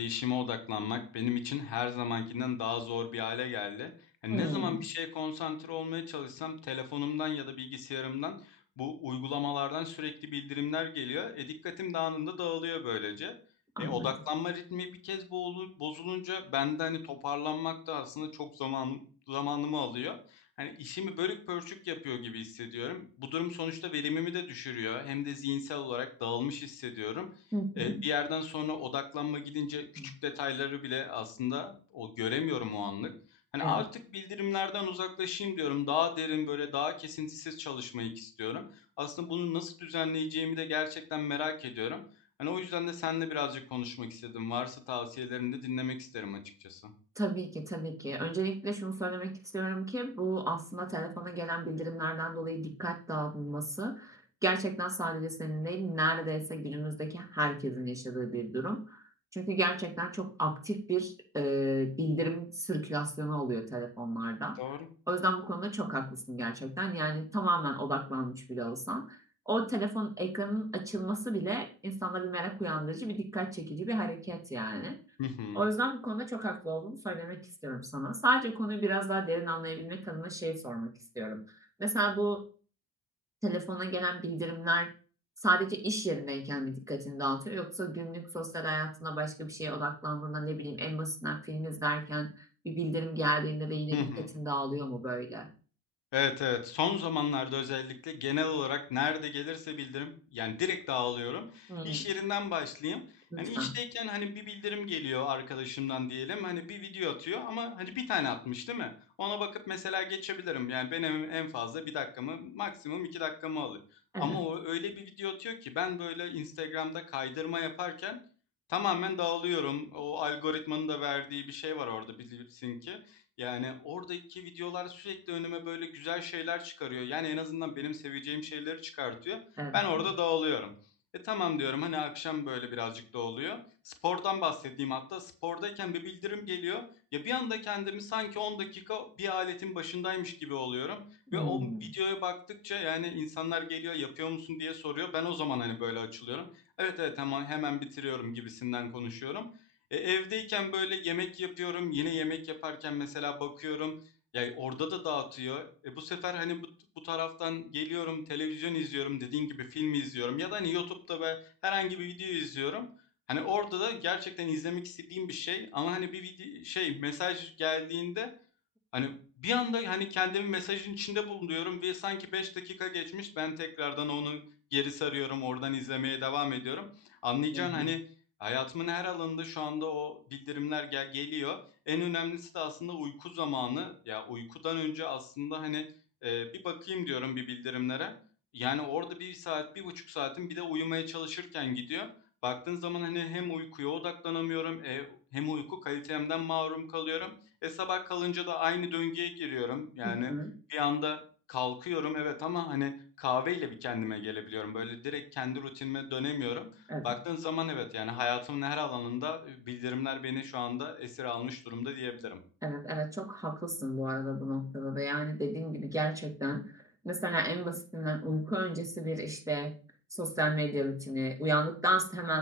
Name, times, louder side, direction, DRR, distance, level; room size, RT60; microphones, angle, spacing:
voice 1, 0.0-3.9 4.2-13.3 13.8-19.0 19.3-27.3 27.8-33.1 33.5-42.0 42.4-46.9 64.6-64.8 75.2-75.6 93.9-94.3 96.1-103.0 103.4-108.9 109.2-113.8 114.2-118.2 118.7-129.4 129.7-130.7 131.2-133.6 133.8-136.8 137.1-141.0 141.3-146.5 146.8-149.5 149.9-153.9 154.3-156.6 157.0-162.9 163.3-168.3 168.9-174.4 174.7-176.9 177.2-178.0 178.4-181.6 181.9-185.8 186.2-188.1 188.5-192.1 192.4-197.3 197.6-200.3 200.7-201.2 201.5-206.7 207.0-212.4, left 8 dB, 70° left, 8 dB, 1.2 m, -34 dB
voice 2, 4.3-4.8 13.8-14.1 27.5-28.0 30.0-30.1 33.6-33.9 47.2-59.0 59.3-64.6 65.1-69.2 69.5-75.0 75.5-82.4 83.4-84.9 85.4-95.5 101.7-102.0 103.3-103.7 114.1-114.4 129.6-130.0 141.3-141.9 177.5-177.9 200.0-200.5 206.9-207.1 212.6-219.7 220.1-222.4, right 1 dB, 5° right, 2 dB, 2.6 m, -33 dB
8.0 x 4.0 x 5.8 m, 0.37 s
supercardioid pair, 50°, 43 cm